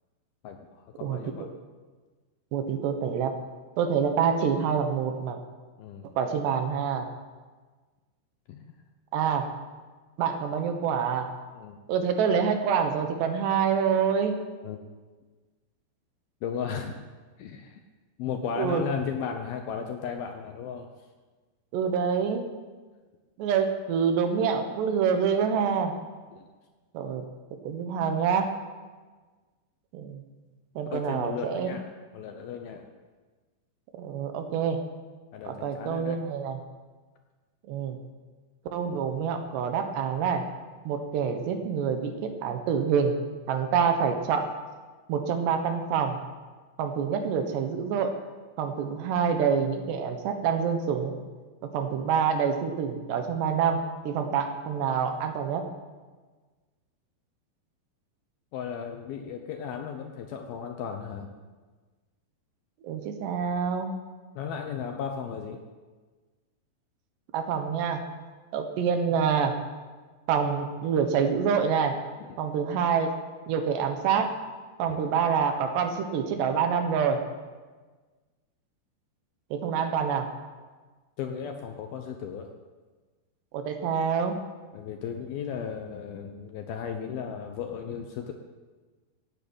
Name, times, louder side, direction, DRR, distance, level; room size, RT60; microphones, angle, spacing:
voice 1, 0.4-1.5 5.8-6.1 8.5-8.7 11.6-11.8 14.6-14.8 16.4-17.0 17.4-17.8 18.2-20.9 26.3-26.5 30.9-31.9 32.1-32.9 35.3-36.2 58.5-61.3 64.4-65.6 72.2-72.4 74.8-75.0 81.2-82.5 84.7-88.3, left 7 dB, 75° left, 5 dB, 2.4 m, -35 dB
voice 2, 1.0-1.5 2.5-3.4 3.8-5.4 6.2-7.1 9.1-9.5 10.2-11.3 11.9-14.4 18.6-18.8 21.7-22.5 23.4-26.0 26.9-27.3 27.6-28.5 29.9-30.2 30.8-31.7 33.9-34.8 35.5-36.6 37.7-38.0 38.7-40.4 40.8-43.2 43.5-44.5 45.1-46.2 46.8-48.1 48.6-51.2 51.6-55.7 62.8-64.0 67.3-68.0 68.5-69.6 70.3-72.0 72.4-73.1 73.5-74.3 74.8-77.2 79.5-80.3 83.5-84.4, right 7 dB, 75° right, 6 dB, 3.3 m, -26 dB
16.5 x 8.9 x 8.8 m, 1.4 s
omnidirectional pair, 5.2 m